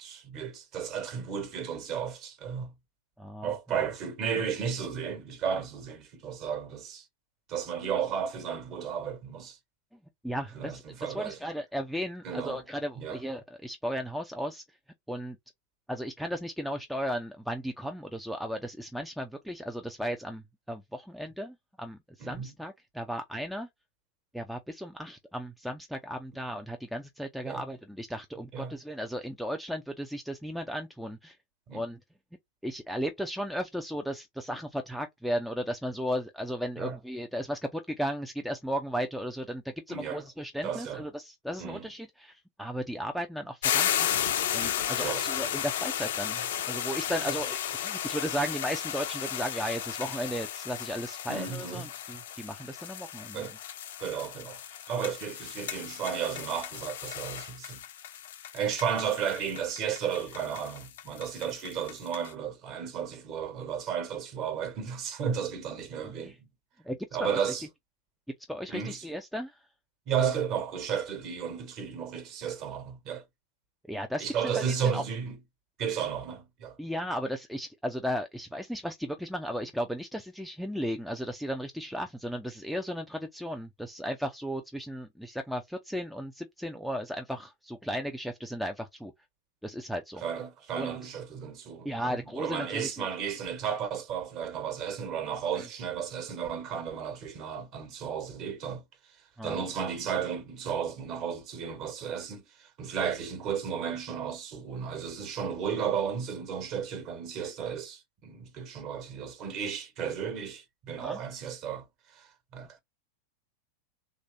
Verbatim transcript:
wird, das Attribut wird uns ja oft äh, Ah, auch okay. beigefügt. Nee, würde ich nicht so sehen, würde ich gar nicht so sehen. Ich würde auch sagen, dass, dass man hier auch hart für sein Brot arbeiten muss. Ja, das, Vielleicht im das wollte ich Vergleich. gerade erwähnen. Also Genau. gerade Ja. hier, ich baue ja ein Haus aus und also ich kann das nicht genau steuern, wann die kommen oder so, aber das ist manchmal wirklich, also das war jetzt am äh, Wochenende, am Mhm. Samstag, da war einer, der war bis um acht am Samstagabend da und hat die ganze Zeit da Ja, gearbeitet und ich dachte, um ja. Gottes Willen, also in Deutschland würde sich das niemand antun. Mhm. Und ich erlebe das schon öfters so, dass, dass Sachen vertagt werden oder dass man so, also wenn Ja, irgendwie, da ist was kaputt gegangen, es geht erst morgen weiter oder so, dann da gibt es immer ja, großes das Verständnis, also ja. das, das ist ein Mhm. Unterschied, aber die arbeiten dann auch verdammt hart und also auch Ja. so in der Freizeit dann, also wo ich dann, also ich würde sagen, die meisten Deutschen würden sagen, ja, jetzt ist Wochenende, jetzt lasse ich alles fallen oder so Mhm. und die, die machen das dann am Wochenende. Ge- Genau, genau. Aber es wird, es wird dem Spanier so nachgesagt, dass er alles ein bisschen entspannter, vielleicht wegen der Siesta oder so, keine Ahnung. Ich meine, dass die dann später bis neun oder einundzwanzig Uhr oder zweiundzwanzig Uhr arbeiten, das, das wird dann nicht mehr erwähnt. Äh, gibt's bei Aber euch das, richtig, gibt's bei euch richtig hm, Siesta? ja, es gibt noch Geschäfte, die und Betriebe, die noch richtig Siesta machen. Ja. Ja, das Ich gibt's glaube, in das ist so Galicien im auch. Süden. Gibt's auch noch, ne? Ja. Ja, aber das, ich, also da, ich weiß nicht, was die wirklich machen, aber ich glaube nicht, dass sie sich hinlegen, also dass sie dann richtig schlafen, sondern das ist eher so eine Tradition. Das ist einfach so zwischen, ich sag mal, vierzehn und siebzehn Uhr ist einfach, so kleine Geschäfte sind da einfach zu. Das ist halt so. Kleine, kleine Und Geschäfte sind zu. ja, der Oder große man natürlich isst, man geht in eine Tapas-Bar, vielleicht noch was essen oder nach Hause schnell was essen, wenn man kann, wenn man natürlich nah an zu Hause lebt, dann, dann Ah, nutzt man die Zeit, um zu Hause, nach Hause zu gehen und was zu essen und vielleicht sich einen kurzen Moment schon auszuruhen. Also es ist schon ruhiger bei uns in unserem Städtchen, wenn ein Siesta ist. Es gibt schon Leute, die das. Und ich persönlich bin auch ah. ein Siesta.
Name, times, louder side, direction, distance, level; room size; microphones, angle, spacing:
voice 1, 0.0-2.7 3.4-7.0 7.5-9.6 10.5-11.4 12.2-12.6 13.0-13.2 22.2-22.5 27.4-27.6 28.5-28.7 31.7-31.8 36.8-36.9 39.9-40.2 40.6-41.0 41.6-41.9 45.0-45.2 47.2-47.3 51.3-51.9 53.3-53.5 54.0-54.6 54.9-57.8 58.5-66.4 67.1-67.6 68.7-69.0 70.1-73.2 74.2-75.4 75.8-76.8 90.2-98.8 99.4-111.8 112.2-112.8, right 7 dB, 35° right, 1.3 m, -33 dB
voice 2, 3.2-3.5 10.2-14.6 15.1-15.4 15.9-23.7 24.3-31.4 31.7-32.0 32.6-44.1 44.5-53.5 66.0-66.3 66.8-67.6 68.5-69.6 73.8-75.0 76.8-89.1 89.6-90.2 90.7-91.0 91.8-93.1 95.6-95.7 99.4-99.6 111.0-111.2, equal, ahead, 0.5 m, -35 dB
sound 1, 43.6-62.3, left 10 dB, 55° left, 0.5 m, -34 dB
3.2 x 2.6 x 3.2 m
figure-of-eight pair, 90°, 0 cm